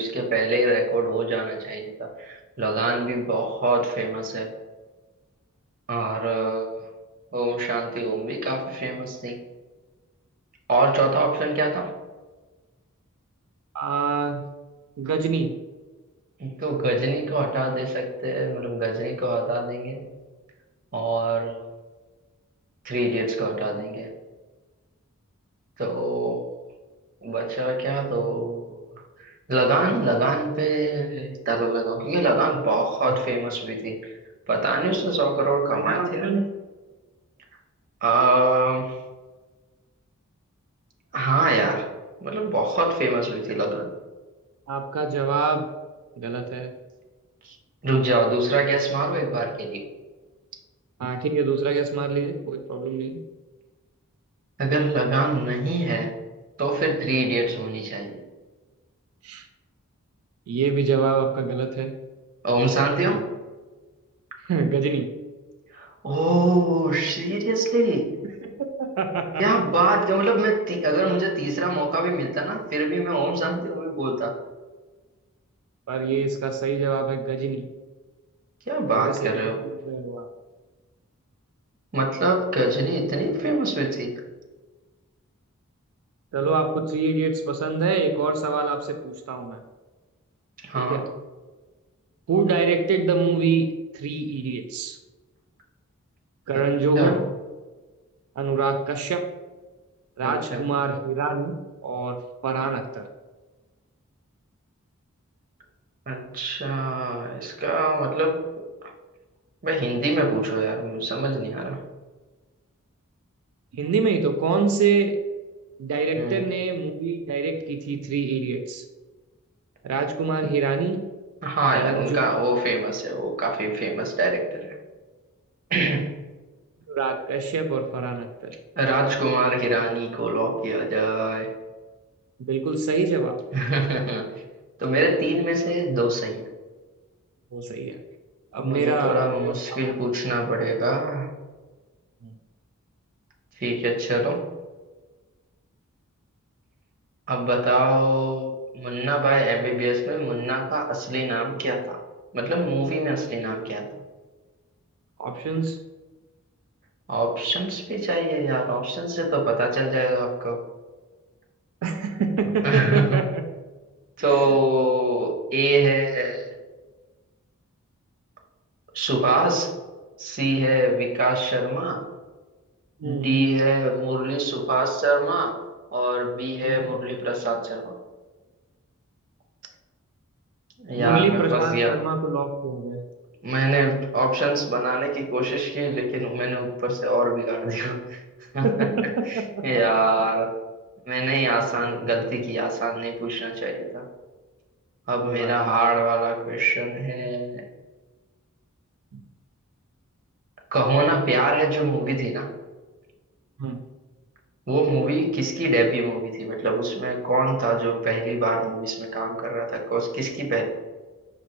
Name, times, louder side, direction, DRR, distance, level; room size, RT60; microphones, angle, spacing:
voice 1, 0.0-4.5 5.9-6.7 7.3-9.4 10.7-11.9 16.4-20.1 20.9-21.6 22.8-24.1 25.8-26.4 27.2-28.7 29.5-34.1 34.5-36.5 38.0-38.9 41.1-41.9 42.2-43.9 47.4-47.6 47.8-49.8 54.6-56.1 56.6-58.2 62.4-63.2 65.7-68.2 69.4-74.3 78.7-79.6 81.9-84.1 90.6-91.0 96.5-96.6 97.0-97.2 100.2-100.7 106.1-108.4 109.6-111.8 116.2-116.4 121.4-124.7 125.7-126.2 128.8-131.5 133.5-134.2 134.8-136.5 138.6-141.4 143.6-144.5 147.3-152.0 152.3-153.8 157.1-160.6 162.6-163.2 164.2-166.5 168.9-169.7 170.2-172.0 173.0-175.6 175.9-178.0 180.8-182.0 183.4-188.2 188.5-188.9 189.3-190.5 191.1-194.0 195.1-197.6 200.7-202.5 204.7-210.6, right 2 dB, 40° right, 2 dB, 0.6 m, -24 dB
voice 2, 13.7-14.5 15.0-15.6 35.7-36.4 44.7-45.6 46.2-46.7 51.0-53.2 59.2-59.5 60.5-61.9 63.1-63.2 64.5-65.1 68.4-69.4 75.9-77.7 78.9-79.3 79.6-80.3 86.3-89.6 90.8-91.0 92.3-95.0 96.5-97.2 98.4-99.2 100.2-103.1 113.7-115.2 115.8-118.8 119.8-121.0 121.7-122.2 126.9-128.5 132.5-133.4 137.5-138.0 138.5-139.9 140.3-140.4 142.2-142.3 155.2-155.8 161.8-163.4 164.2-164.4 173.0-173.4 176.6-176.9 181.0-183.0 188.6-189.8 191.7-192.0 195.2-195.8 199.1-199.2 203.6-203.8, right 5 dB, 80° right, 6 dB, 0.3 m, -25 dB
5.1 x 2.6 x 3.0 m, 1.2 s
head